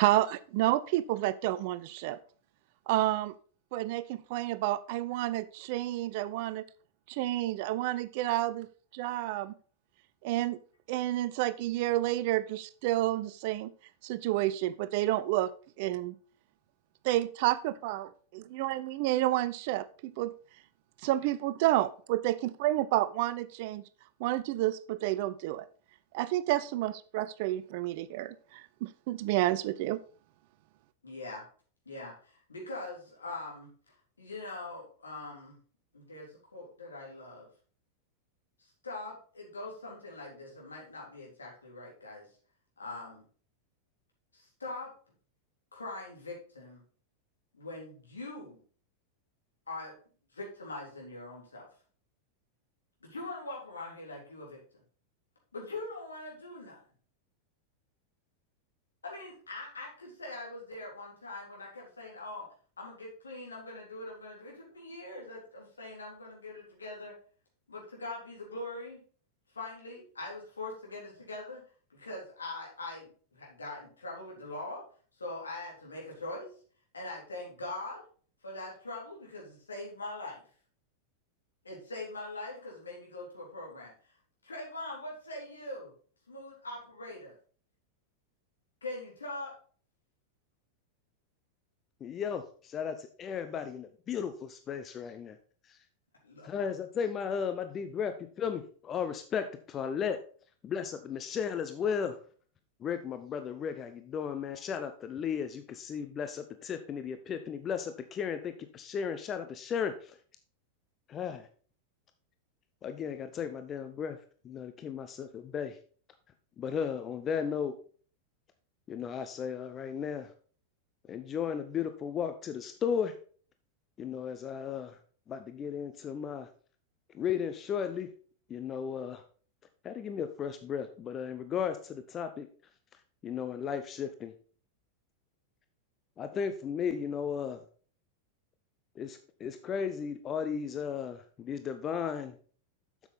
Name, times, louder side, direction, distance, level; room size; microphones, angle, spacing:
voice 1, 0.0-2.2 2.9-3.3 3.7-6.6 7.2-8.7 8.9-9.5 10.2-10.6 10.9-13.7 14.0-15.5 15.8-16.2 17.1-20.3 21.0-23.8 24.2-25.6 26.1-30.0, right 15 dB, 50° right, 0.4 m, -30 dB
voice 2, 31.0-31.4 31.9-33.7 34.2-35.6 35.9-37.5 38.6-42.3 42.8-43.2 44.3-44.9 45.7-46.8 47.5-48.6 49.7-49.9 50.3-51.7 53.0-54.6 55.5-56.8 59.0-62.5 62.8-67.1 67.7-69.0 69.5-71.6 71.9-74.8 75.2-76.5 76.9-78.0 78.4-80.4 81.6-83.9 84.4-85.9 86.3-87.4 88.8-89.5 96.2-96.5, left 2 dB, 75° left, 3.7 m, -42 dB
voice 3, 92.0-95.4 95.7-95.8 96.4-100.2 100.6-102.2 102.8-110.2 111.1-111.5 112.8-114.2 114.4-115.8 116.6-117.7 118.9-120.3 121.1-123.1 124.0-125.0 125.3-126.5 127.1-128.1 128.5-129.2 129.8-132.5 133.2-134.3 136.2-137.6 139.0-142.4, left 7 dB, 25° left, 0.6 m, -35 dB
7.9 x 7.1 x 4.1 m
figure-of-eight pair, 90°, 0 cm